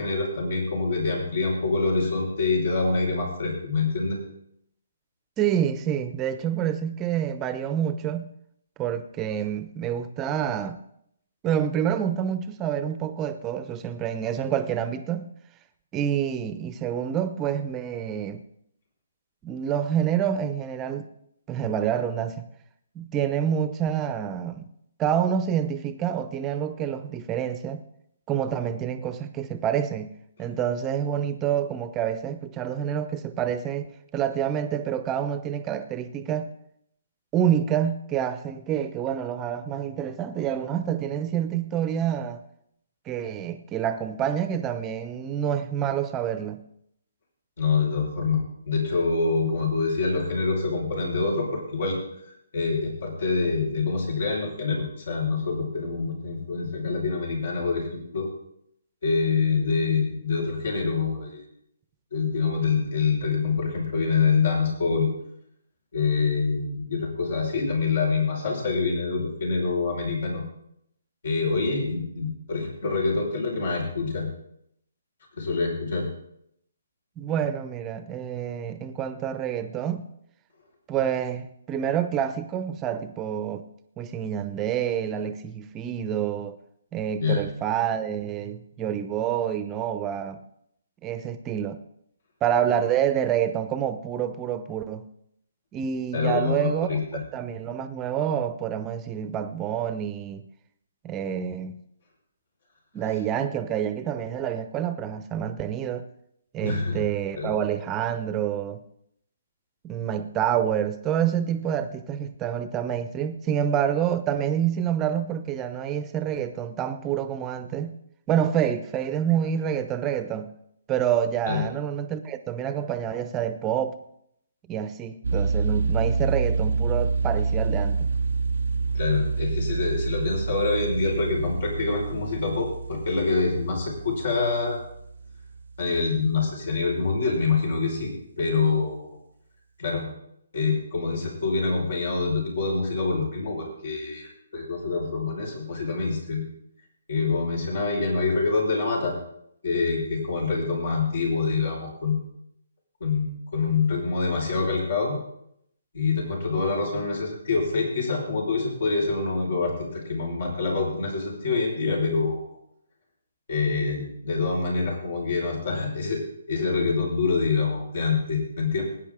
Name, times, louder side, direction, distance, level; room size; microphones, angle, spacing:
voice 1, 0.0-4.2 47.6-52.0 52.5-58.3 59.0-61.4 62.1-65.1 65.9-70.4 71.2-74.3 75.4-76.1 87.2-87.4 96.1-97.2 106.6-107.0 107.4-107.5 121.5-121.6 128.9-134.8 135.8-139.1 139.8-140.0 140.5-146.4 147.1-149.1 149.6-152.2 153.0-155.1 155.9-162.4 163.5-168.8, left 4 dB, 65° left, 5.1 m, -26 dB
voice 2, 5.4-8.3 8.8-10.8 11.4-15.3 15.9-18.4 19.4-21.1 21.5-22.5 22.9-24.7 25.0-27.8 28.3-30.1 30.4-33.9 34.1-36.5 37.3-42.4 43.1-46.6 77.2-80.1 80.9-83.6 84.0-86.6 86.9-90.4 91.0-91.8 92.4-95.0 95.7-97.0 97.3-100.4 101.0-101.8 102.9-106.1 106.5-108.8 109.8-118.0 118.3-120.5 120.9-124.0 124.7-128.1, right 9 dB, 20° right, 0.9 m, -27 dB
sound 1, 125.2-136.1, right 4 dB, 75° right, 0.6 m, -27 dB
18.5 x 9.9 x 3.7 m
hypercardioid pair, 150°, 0 cm